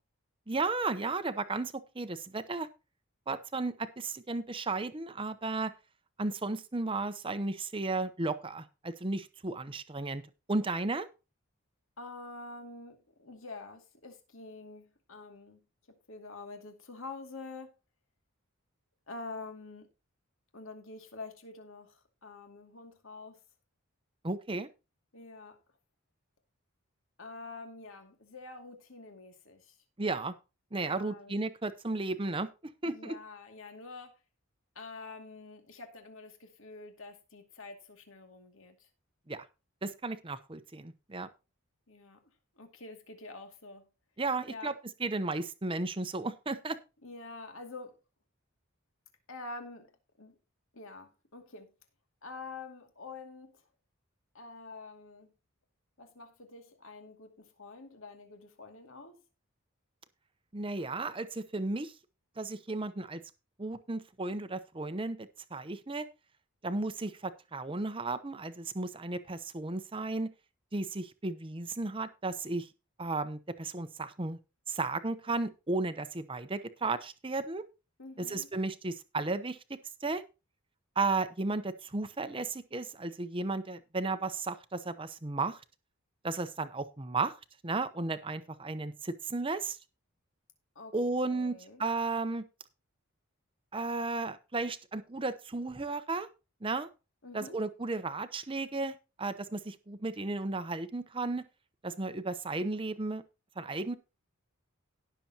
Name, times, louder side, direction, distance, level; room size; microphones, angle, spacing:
voice 1, 0.5-2.7 3.3-5.7 6.2-10.2 10.5-11.1 24.2-24.7 30.0-30.3 30.7-33.2 39.3-39.5 39.8-41.3 44.2-44.7 45.0-46.8 60.5-61.9 62.4-63.2 63.6-65.2 65.5-66.1 66.6-70.3 70.7-72.7 73.0-74.4 74.7-77.6 78.2-80.2 81.0-85.6 86.2-87.4 87.6-89.8 90.9-92.4 93.7-96.3 96.6-96.9 97.3-101.4 101.8-103.2 103.6-103.9, right 3 dB, 25° right, 0.8 m, -34 dB
voice 2, 12.0-15.6 16.1-17.7 19.1-19.9 20.5-23.4 25.1-25.6 27.2-29.8 30.9-31.3 32.8-34.1 34.7-38.9 41.9-42.2 42.6-43.9 44.5-44.7 47.0-48.0 49.3-49.9 50.2-50.3 50.7-51.7 52.2-53.6 54.3-55.3 56.0-59.2 78.0-78.5 90.8-91.0 91.3-91.8 97.2-97.5, left 3 dB, 65° left, 2.4 m, -47 dB
17.5 x 6.9 x 2.9 m
head